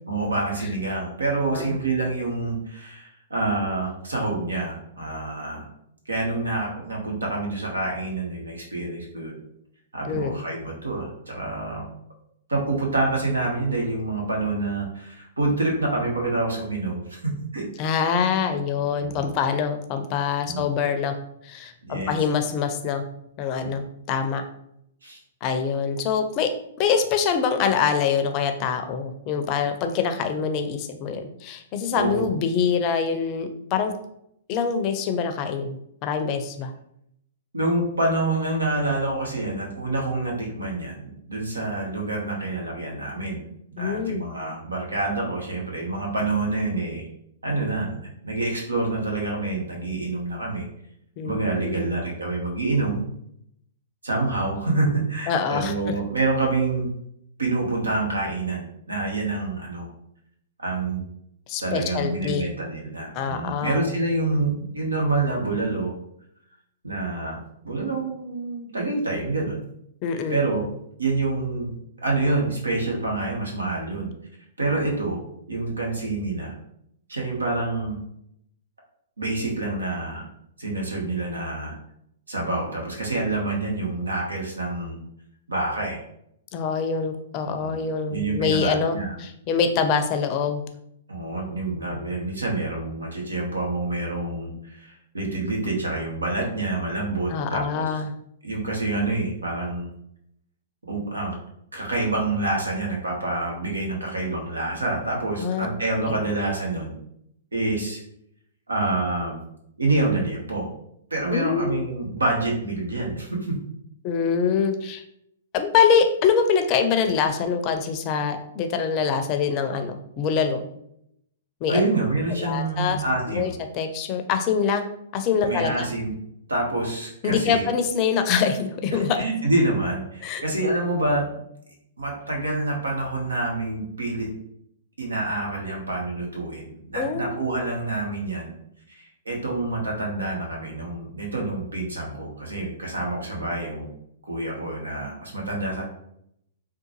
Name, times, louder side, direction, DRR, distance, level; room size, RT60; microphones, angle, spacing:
voice 1, 0.1-5.7 6.1-9.3 9.9-11.9 12.5-17.6 19.0-19.3 20.4-20.7 21.8-22.2 23.6-23.8 25.0-25.2 31.9-32.3 37.5-43.5 43.8-47.0 47.4-50.7 51.2-53.0 54.0-56.9 57.4-59.9 60.6-61.0 61.6-65.9 66.8-67.4 67.6-69.6 70.3-70.6 71.0-71.7 72.0-74.1 74.6-75.2 75.5-76.5 77.1-78.0 79.2-80.3 80.6-81.7 82.3-85.0 85.5-86.0 87.4-87.8 88.1-89.1 91.1-97.8 98.4-99.9 100.9-101.4 101.7-107.0 107.5-108.0 108.7-109.4 109.8-110.7 111.1-113.6 121.7-123.6 125.4-126.1 126.5-127.6 128.9-131.3 132.0-134.3 135.0-138.5 139.0-143.9 144.2-145.8, right 2 dB, 90° right, -1 dB, 1.0 m, -27 dB
voice 2, 10.1-10.4 17.8-21.2 21.4-23.0 23.4-24.4 25.4-26.5 26.8-33.9 34.5-36.7 43.8-44.2 51.2-52.0 55.3-55.7 61.5-62.5 63.1-63.9 70.0-70.4 86.5-90.6 97.3-98.1 105.4-105.7 106.0-106.3 111.3-111.7 114.0-115.0 115.5-120.6 121.6-121.8 122.3-123.0 123.3-125.9 127.2-129.2 130.2-130.4 136.9-137.4, left 6 dB, 35° left, 7 dB, 0.5 m, -24 dB
3.7 x 2.2 x 2.9 m, 0.74 s
hypercardioid pair, 120°, 0 cm